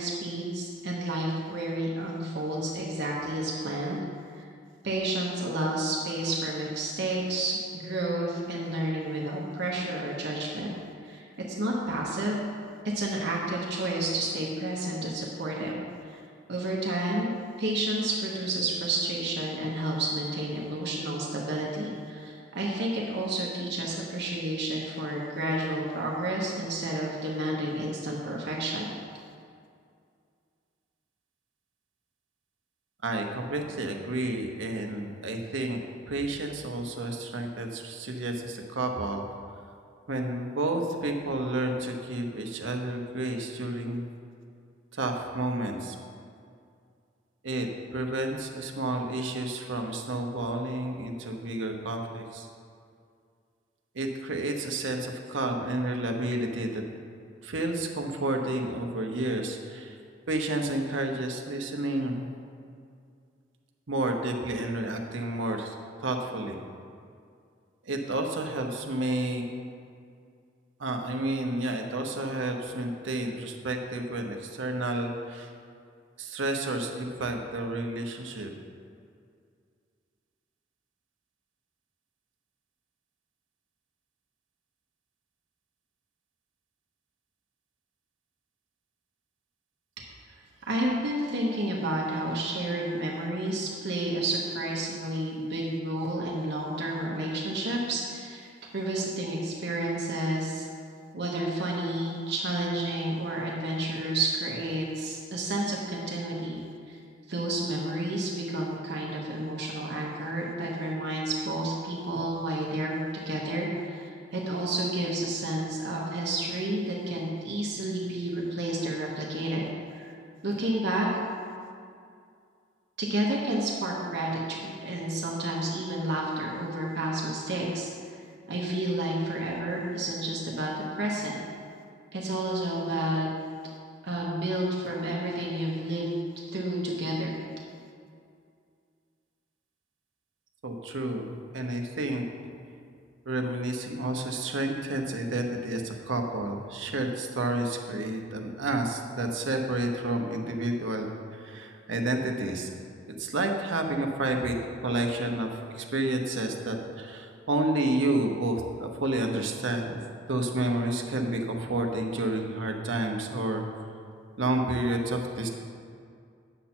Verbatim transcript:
speeds and life rarely unfolds exactly as planned. Patience allows space for mistakes, growth, and learning without pressure or judgment. It's not passive, it's an active choice to stay present and supportive. Over time, patience reduces frustration and helps maintain emotional stability. I think it also teaches appreciation for gradual progress instead of demanding instant perfection. I completely agree, and I think patience also strengthens resilience as a couple. When both people learn to give each other grace during tough moments, it prevents small issues from snowballing into bigger conflicts. It creates a sense of calm and reliability that feels comforting over years. Patience encourages listening more deeply and reacting more thoughtfully. It also helps make, uh, I mean, yeah, it also helps maintain perspective when external stressors impact the relationship. I've been thinking about how shared memories play a surprisingly big role in long term relationships. Revisiting experiences, whether funny, challenging, or adventurous, creates a sense of continuity. Those memories become a kind of emotional anchor that reminds both people why they're together. It also gives a sense of history that can easily be replaced or replicated. Looking back, together can spark gratitude and sometimes even laughter over past mistakes. I feel like forever isn't just about the present, it's also about uh, built from everything you've lived through together. So true. And I think reminiscing also strengthens identity as a couple. Shared stories create an us that separate from individual identities. It's like having a private collection of experiences that only you both fully understand. Those memories can be comforting during hard times or long periods of dis-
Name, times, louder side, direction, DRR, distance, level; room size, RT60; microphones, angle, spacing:
voice 1, 0.0-4.0 4.4-4.5 4.8-10.7 11.0-12.4 12.9-16.2 16.5-17.3 17.6-28.9 90.7-100.7 101.1-106.6 106.9-107.0 107.3-119.6 119.9-120.1 120.4-121.2 123.0-127.9 128.5-131.4 132.1-133.3 134.0-136.1 136.5-137.4, right 1 dB, 60° right, -3 dB, 1.0 m, -30 dB
voice 2, 33.0-35.8 36.1-39.2 40.1-44.1 44.9-46.0 47.4-47.7 47.9-52.5 53.9-56.8 57.4-60.0 60.3-62.3 63.9-65.8 66.0-66.6 67.9-69.5 70.8-75.5 76.2-78.5 140.6-142.2 143.3-151.1 151.4-152.7 153.2-154.5 154.8-160.0 160.3-163.6 164.4-165.5, right 1 dB, 90° right, 3 dB, 0.9 m, -30 dB
9.1 x 7.0 x 4.3 m, 2.3 s
head